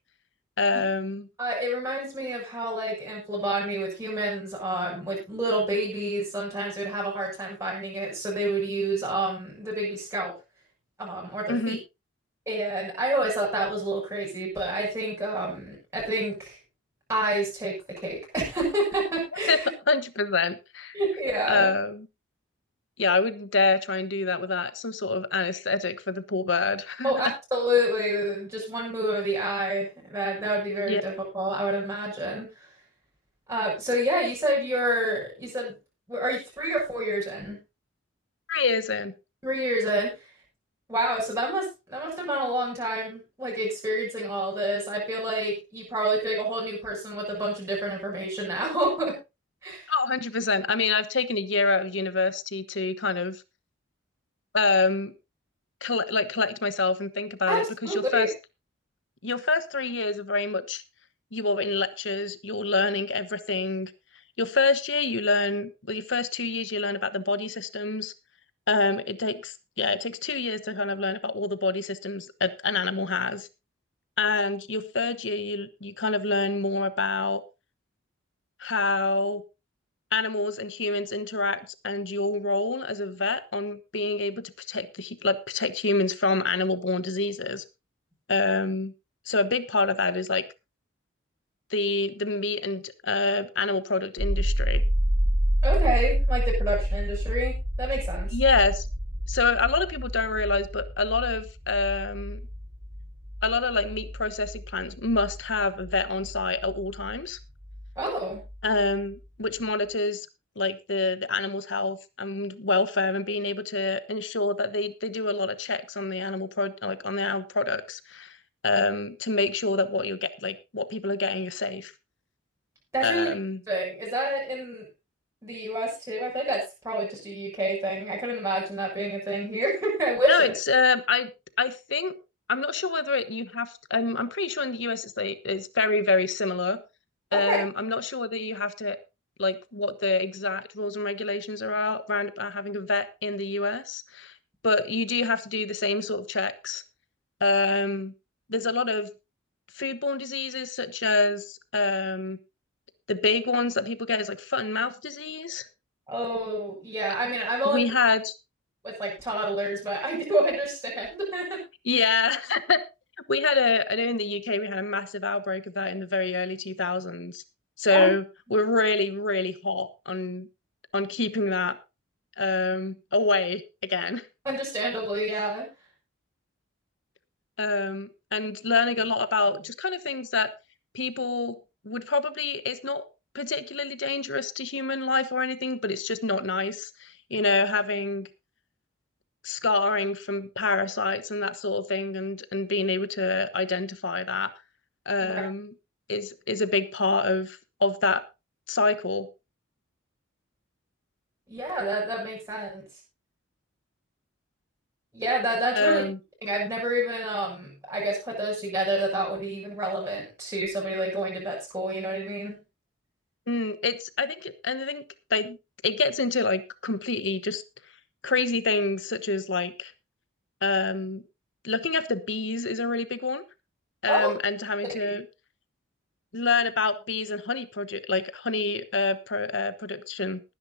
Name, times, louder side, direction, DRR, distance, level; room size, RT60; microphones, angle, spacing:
voice 1, 0.6-1.3 11.5-11.8 19.5-19.6 19.9-20.9 21.5-22.1 23.0-27.1 30.9-31.0 38.5-39.1 49.9-53.4 54.5-55.1 55.8-58.3 59.2-60.8 61.3-63.9 64.4-68.1 68.7-73.5 74.2-77.4 78.6-79.4 80.1-87.6 88.3-88.9 89.3-90.4 91.7-94.8 98.3-98.9 99.3-102.4 103.4-107.4 108.6-110.3 110.6-118.3 118.6-121.9 123.0-123.6 130.3-131.3 131.6-132.2 132.5-136.8 137.3-139.0 139.4-144.3 144.6-146.8 147.4-148.1 148.5-149.1 149.7-152.4 153.1-155.7 157.6-158.3 161.9-162.8 163.3-167.4 167.8-168.2 168.5-170.5 170.9-171.8 172.4-174.2 177.6-180.5 180.9-181.6 181.8-183.0 183.3-188.3 189.4-194.5 195.1-195.7 196.1-198.2 198.7-199.3 205.7-206.2 213.5-215.0 215.3-215.6 215.8-217.6 218.2-219.9 220.6-221.2 221.6-223.4 224.0-225.2 226.3-230.4, left 3 dB, 70° left, 13 dB, 1.2 m, -26 dB
voice 2, 1.4-10.3 11.0-11.8 12.5-16.6 17.1-19.7 20.9-21.7 27.0-32.5 33.5-35.7 36.1-37.6 39.4-40.1 40.9-49.1 49.6-49.9 57.5-58.2 95.6-98.3 108.0-108.4 122.9-123.3 123.7-124.8 125.4-130.3 137.3-137.6 156.1-157.8 158.8-161.6 161.9-162.0 167.9-168.1 174.4-175.6 195.2-195.4 201.5-202.8 205.1-206.0 206.4-212.6 224.1-224.3 225.1-225.2, right 1 dB, 15° right, -2 dB, 6.8 m, -28 dB
sound 1, 94.2-108.0 108.3-109.2, equal, 50° right, 5.8 m, -29 dB
19.5 x 10.0 x 2.7 m, 0.26 s
head